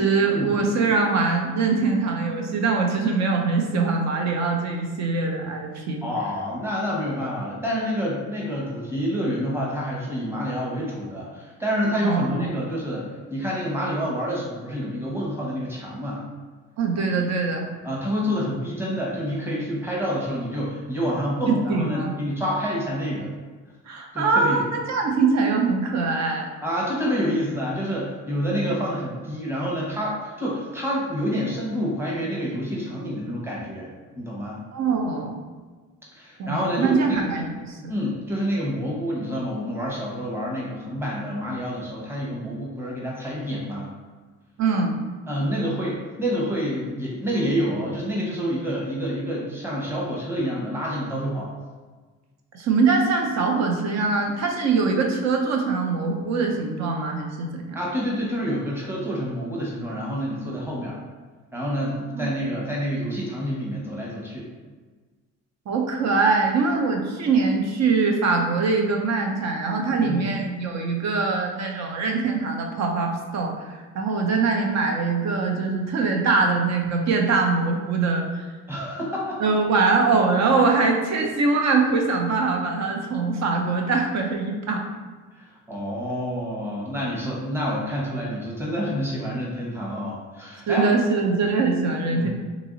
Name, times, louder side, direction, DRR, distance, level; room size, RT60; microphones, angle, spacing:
voice 1, 0.0-6.1 12.0-12.5 16.8-17.7 21.5-22.1 23.9-26.5 34.7-35.3 36.4-37.9 44.6-44.9 52.5-57.8 62.1-62.3 65.7-78.4 79.4-84.8 90.7-92.3, right 4 dB, 60° right, 2 dB, 0.7 m, -23 dB
voice 2, 6.0-16.3 17.8-23.3 24.1-24.6 26.6-33.9 34.2-34.6 36.1-37.3 37.9-43.9 45.3-51.5 57.7-61.0 61.5-64.5 70.0-70.2 78.7-79.4 85.3-90.9 92.1-92.3, equal, 10° right, -5 dB, 1.1 m, -28 dB
2.9 x 2.6 x 3.9 m, 1.4 s
cardioid pair, 90°, 30 cm